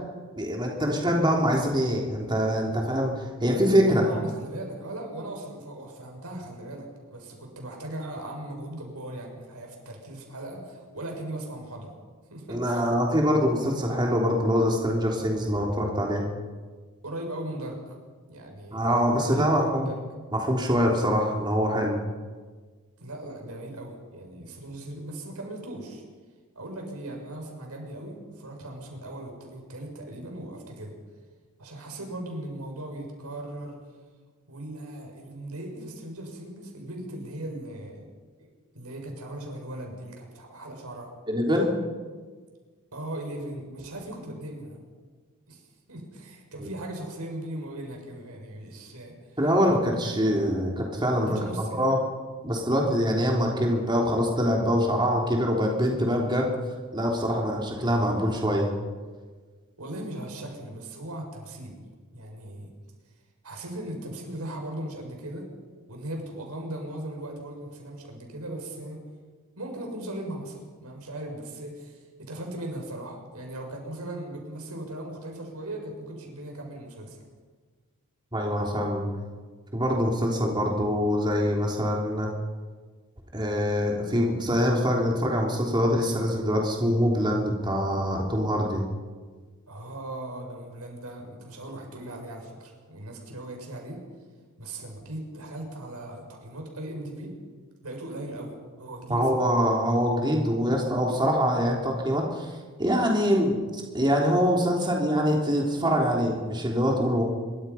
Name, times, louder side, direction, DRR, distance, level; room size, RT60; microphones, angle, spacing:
voice 1, 0.4-4.1 12.5-16.2 18.7-19.9 20.3-22.0 41.3-41.7 46.6-46.7 49.4-51.4 51.8-52.0 52.4-56.5 56.9-58.7 78.3-79.1 79.7-82.3 83.3-88.8 99.1-102.5 102.8-107.2, equal, 20° right, -1 dB, 3.1 m, -24 dB
voice 2, 3.8-11.9 12.3-12.8 13.1-13.2 17.0-17.9 18.2-18.8 19.2-20.0 23.0-26.0 26.5-30.9 31.6-33.8 34.5-38.0 38.4-38.5 38.7-41.1 42.9-44.8 45.5-49.2 49.7-49.9 51.2-51.9 59.8-61.7 62.1-62.7 63.4-65.5 65.9-69.0 69.6-77.2 89.7-94.0 94.6-97.3 97.8-99.4, right 1 dB, 80° right, 1 dB, 6.6 m, -38 dB
26.0 x 23.5 x 5.7 m, 1.5 s
head